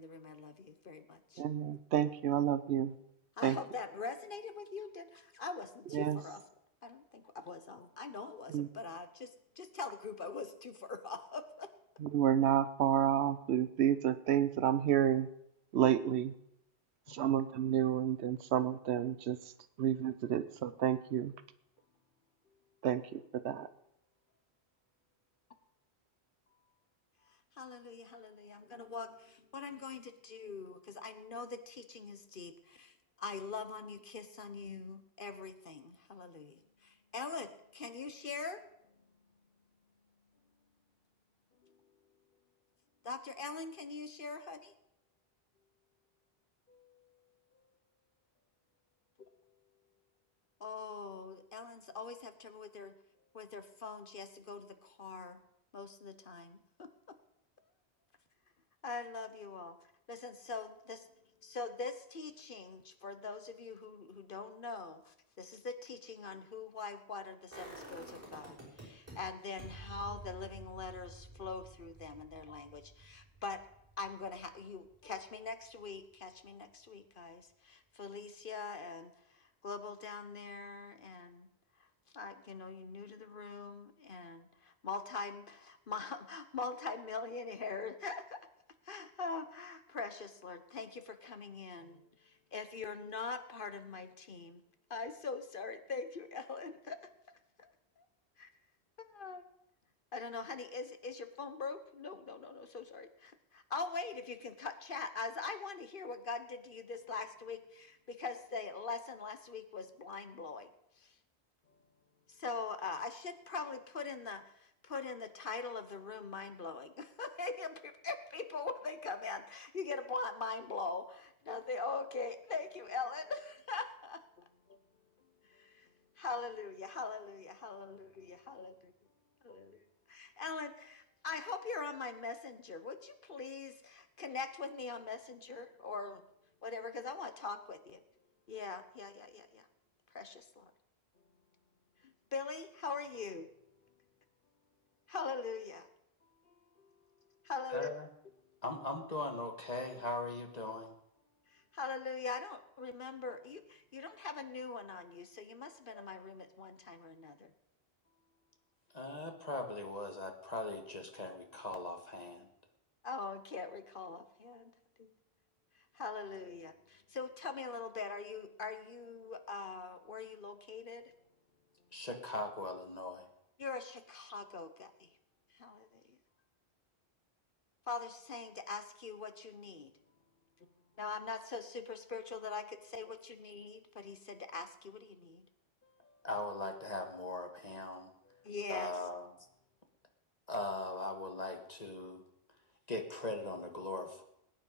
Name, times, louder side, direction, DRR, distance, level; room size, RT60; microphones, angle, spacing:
voice 1, 0.0-1.2 3.4-5.1 5.3-6.4 6.8-7.0 7.3-9.3 9.6-11.7 27.6-29.1 29.5-32.5 32.8-32.9 33.2-36.5 37.1-38.6 43.0-44.7 50.6-52.9 53.3-55.4 55.7-56.6 58.8-59.7 60.1-61.0 61.4-65.0 65.4-68.6 68.8-73.6 74.0-79.1 79.6-81.5 82.1-84.5 84.8-88.4 88.9-92.0 92.5-94.6 94.9-97.0 98.4-98.5 99.1-99.4 100.1-103.3 103.7-110.7 112.4-114.4 114.9-124.2 126.2-128.9 129.4-129.7 130.1-136.2 136.6-138.0 138.5-139.6 140.1-140.6 142.3-143.5 145.1-145.9 147.5-147.9 151.8-153.6 153.9-157.3 163.0-164.6 166.0-166.7 167.1-171.0 173.6-174.9 175.6-175.9 177.9-179.9 181.0-185.4 188.4-188.9, left 4 dB, 55° left, 10 dB, 1.1 m, -42 dB
voice 2, 1.4-2.9 3.4-3.6 5.9-6.2 8.5-8.7 12.0-15.3 15.7-16.3 17.1-19.5 19.8-21.3 22.8-23.7, right 10 dB, 85° right, 12 dB, 0.9 m, -30 dB
sound 1, 67.5-69.1 69.6-75.4 75.7-75.8, right 2 dB, 15° right, 5.8 m, -52 dB
voice 3, 147.7-148.1 148.6-150.9 158.9-162.5 171.9-173.3 186.2-188.1 188.7-189.3 190.5-192.2 192.9-194.2, left 2 dB, 40° left, 5 dB, 1.8 m, -40 dB
20.0 x 9.1 x 5.4 m, 0.79 s
omnidirectional pair, 1.1 m